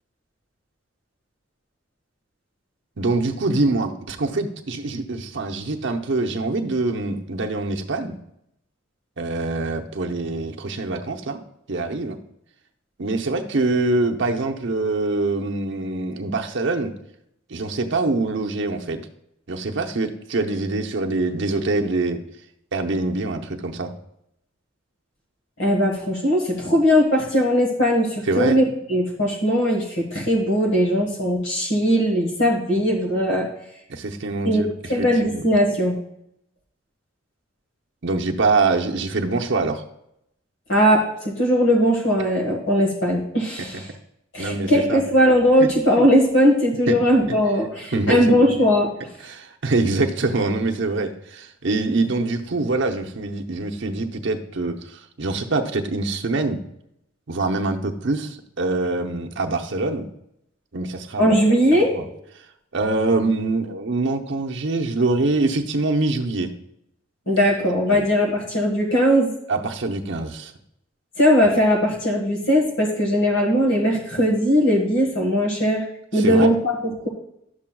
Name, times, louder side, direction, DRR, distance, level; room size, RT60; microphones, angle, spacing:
voice 1, 3.0-8.2 9.2-11.4 11.7-12.2 13.0-16.9 17.5-19.0 19.5-22.2 22.7-23.9 28.3-28.6 33.9-34.7 35.0-35.4 38.0-39.8 43.6-43.8 44.4-45.0 45.6-45.7 46.9-47.0 47.9-48.3 49.2-56.6 57.3-60.1 60.7-61.4 61.9-62.0 62.7-66.5 67.9-68.0 69.5-70.5 76.1-76.5, right 3 dB, 60° right, 3 dB, 0.7 m, -24 dB
voice 2, 25.6-33.5 34.4-34.6 34.9-36.0 40.7-43.9 44.3-48.9 61.2-61.9 67.3-69.3 71.2-75.8 76.1-77.1, equal, 60° left, -1 dB, 1.5 m, -19 dB
11.5 x 7.3 x 2.3 m, 0.78 s
head